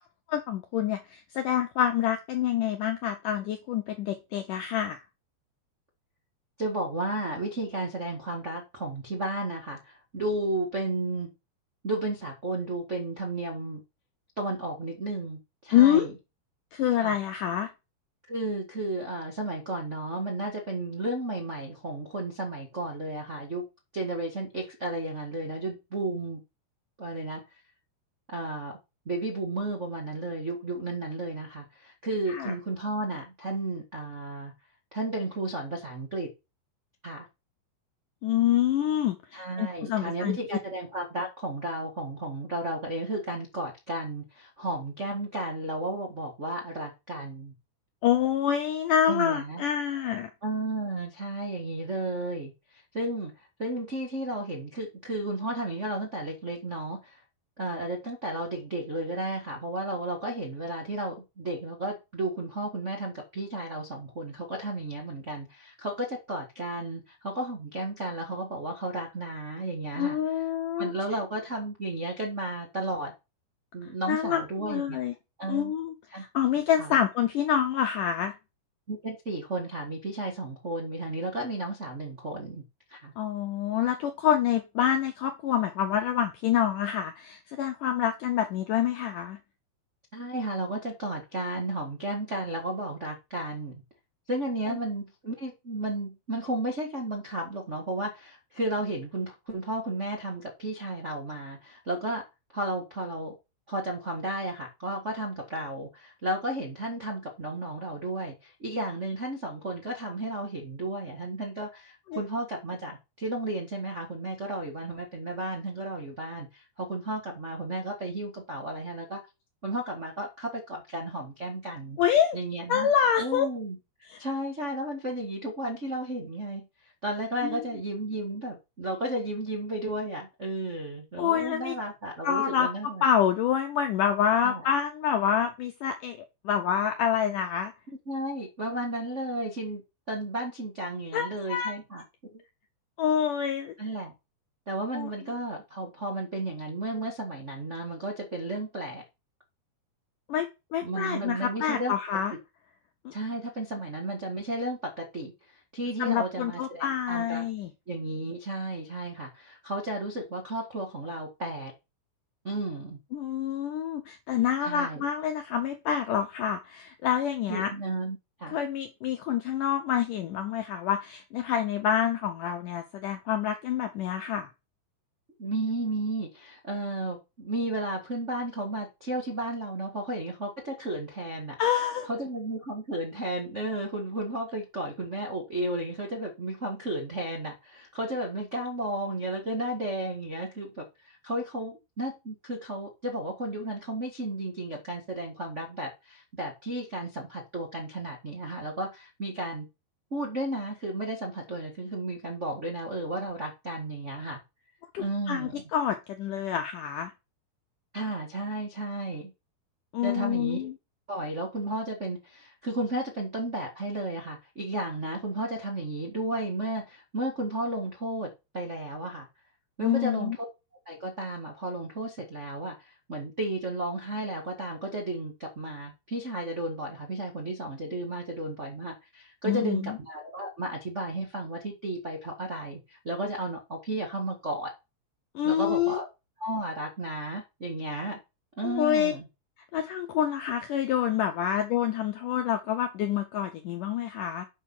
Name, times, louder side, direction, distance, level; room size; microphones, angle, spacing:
voice 1, 0.3-5.0 15.7-16.1 16.7-17.7 32.3-32.5 38.2-40.4 48.0-50.3 70.0-70.9 74.1-75.1 75.5-78.3 83.2-89.4 94.7-94.8 112.1-112.2 122.0-122.4 122.7-123.5 124.1-124.2 127.4-127.6 131.2-131.8 132.2-132.7 133.0-137.7 141.1-141.7 143.0-143.7 145.0-145.1 150.3-152.3 153.1-153.2 156.0-157.7 163.1-167.7 168.5-174.5 181.6-182.1 204.9-207.1 209.9-210.7 219.8-220.4 229.5-230.0 235.4-236.0 238.6-239.1 239.7-244.4, left 10 dB, 80° left, 1.9 m, -27 dB
voice 2, 6.6-11.3 11.8-13.8 14.4-16.1 17.0-17.2 18.3-23.6 23.9-26.4 27.0-27.4 28.3-28.8 29.0-34.5 34.9-36.3 37.0-37.3 39.3-47.5 49.1-49.6 50.4-53.3 53.6-57.2 57.6-70.2 70.8-73.1 73.7-75.0 75.4-75.7 76.1-76.2 76.8-77.0 78.9-82.6 82.9-83.1 90.1-93.8 94.3-102.2 102.5-103.3 103.7-119.2 119.6-122.0 122.3-122.9 123.2-126.7 127.0-133.0 134.4-134.6 138.1-139.8 140.1-142.0 142.3-142.4 143.8-144.1 144.7-149.0 150.8-151.9 153.1-155.3 155.7-157.4 157.9-161.7 162.4-163.0 164.6-165.0 167.5-168.6 175.4-181.6 182.1-199.6 200.1-204.4 205.0-205.6 207.9-209.3 210.0-210.7 211.1-219.3 219.8-220.5 220.8-234.7 235.4-236.1 236.4-238.2 238.6-239.3, right 1 dB, 65° right, 0.7 m, -33 dB
7.9 x 6.5 x 5.6 m
omnidirectional pair, 4.8 m